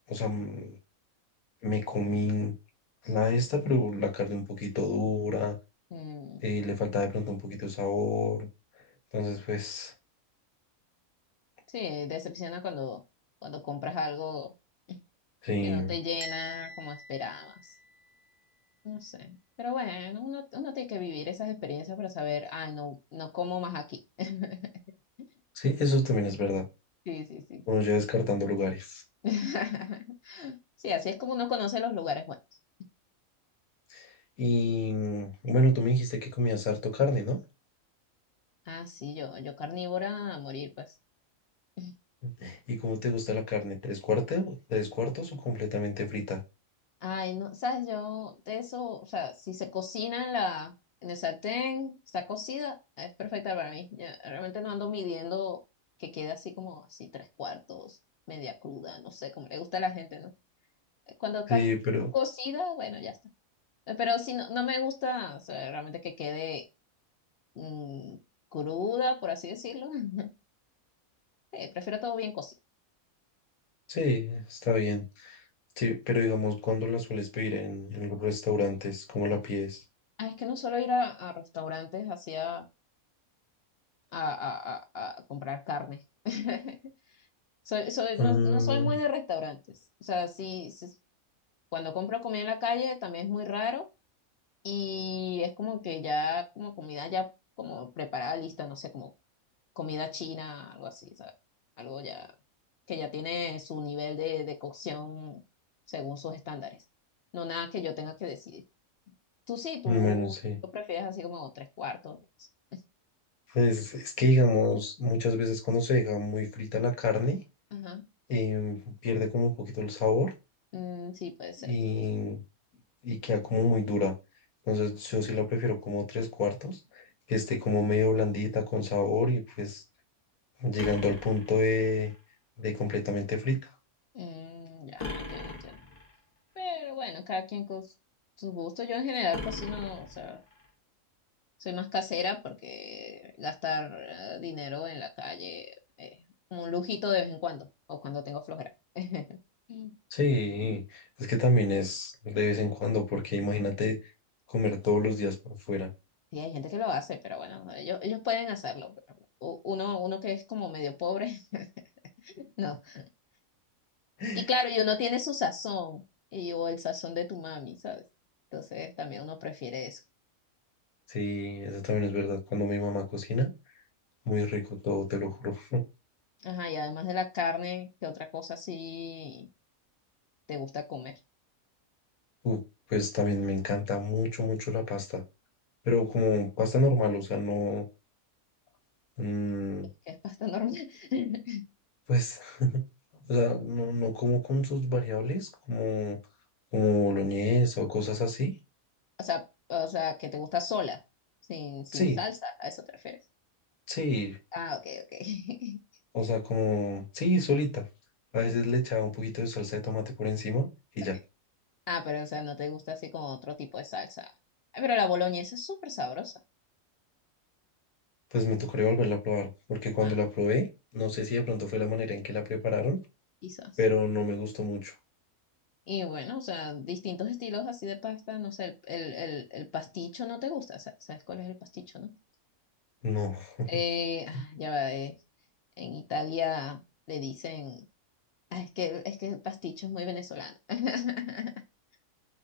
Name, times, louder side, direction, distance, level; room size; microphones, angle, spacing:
voice 1, 0.1-0.8 1.6-2.5 3.0-5.6 6.4-8.5 9.1-9.9 15.4-15.9 25.6-26.6 27.7-29.0 33.9-34.1 34.4-37.4 42.2-46.4 61.5-62.1 73.9-75.4 75.8-79.8 88.2-89.0 109.9-110.6 113.5-117.4 118.3-120.3 121.6-122.4 123.0-124.1 124.7-129.8 130.6-132.1 132.6-133.6 150.1-154.0 154.5-155.9 164.2-164.4 171.1-173.5 174.3-175.8 182.4-182.6 182.9-185.2 185.8-187.8 189.2-189.9 192.1-192.8 193.2-196.2 196.7-198.5 201.9-202.2 203.9-204.4 206.1-207.8 208.3-210.7 211.0-211.2 218.3-220.7 220.9-223.0 223.8-224.9 233.0-233.7 234.3-234.4, left 3 dB, 80° left, 1.3 m, -28 dB
voice 2, 5.9-6.5 11.7-13.0 13.4-14.5 14.9-15.0 15.6-17.7 18.8-24.6 27.1-27.6 29.2-30.6 30.8-32.4 38.7-40.9 41.8-41.9 47.0-50.7 51.0-55.6 56.0-58.0 58.3-60.3 61.2-61.6 62.1-63.1 63.9-66.6 67.6-68.2 68.5-70.3 71.5-72.5 80.2-82.6 84.1-86.8 87.7-89.6 90.0-90.9 91.7-93.8 94.6-97.3 97.6-99.1 99.8-101.3 101.8-102.3 102.9-105.4 105.9-106.8 107.3-108.6 109.5-110.3 110.6-112.2 117.7-118.1 120.7-121.7 134.1-135.8 136.6-137.9 138.4-140.4 141.6-145.7 146.0-146.1 146.5-148.7 149.0-149.4 149.7-149.9 156.3-158.9 159.4-161.7 162.2-163.1 164.3-166.0 166.3-168.0 168.5-170.0 176.4-179.5 180.5-181.2 190.1-191.7 199.2-201.0 201.5-203.2 204.5-205.8 208.4-208.5 211.9-214.3 214.7-216.3 220.0-220.1 223.4-223.7 225.9-232.2 233.7-235.2 235.8-236.8 237.1-237.8 238.5-241.5, left 6 dB, 65° left, 0.6 m, -34 dB
Bell, 16.2-18.3, equal, 85° right, 1.2 m, -45 dB
sound 1, 130.8-132.2 135.0-136.1 139.3-140.6, left 3 dB, 30° left, 0.7 m, -40 dB
6.0 x 2.5 x 2.6 m
omnidirectional pair, 1.5 m